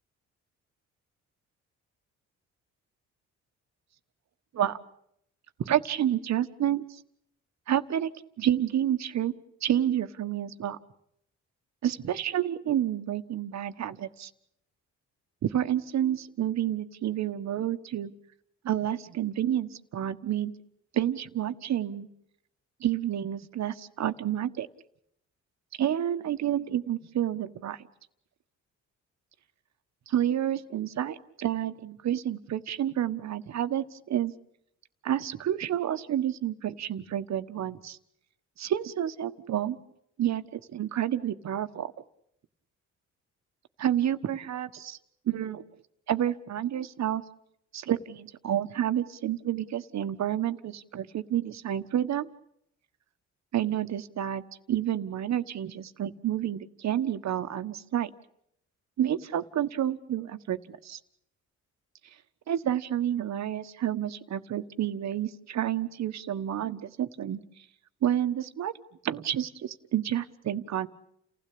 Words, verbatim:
Well, friction adjustments have been a g- game ch- changer for me as well, especially in breaking bad habits. For instance, moving the T V remote to a less convenient spot made binge watching evenings less automatic, and I didn't even feel deprived. Clear's insight that increasing friction for bad habits is as crucial as reducing friction for good ones. Seems so simple, yet it's incredibly powerful. Have you perhaps mm, ever found yourself slipping into old habits simply because the environment was perfectly designed for them? I noticed that even minor changes like moving the candy bar out of sight made self control feel effortless. It's actually hilarious how much effort we waste trying to summon discipline when the smart approach is just adjusting content.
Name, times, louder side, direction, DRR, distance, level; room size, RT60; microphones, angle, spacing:
voice 1, 5.6-7.0 7.7-8.1 8.4-9.3 9.6-10.8 11.8-14.3 15.4-18.1 18.6-20.5 20.9-22.1 22.8-24.7 25.8-27.8 30.1-34.3 35.0-38.0 38.6-39.8 40.2-41.9 43.8-45.0 45.3-45.6 46.1-47.2 47.7-52.3 53.5-54.4 54.7-58.1 59.0-61.0 62.5-67.4 68.0-68.7 69.0-70.9, right 11 dB, 65° right, 10 dB, 1.5 m, -29 dB
30.0 x 16.0 x 8.6 m, 0.74 s
cardioid pair, 90°, 30 cm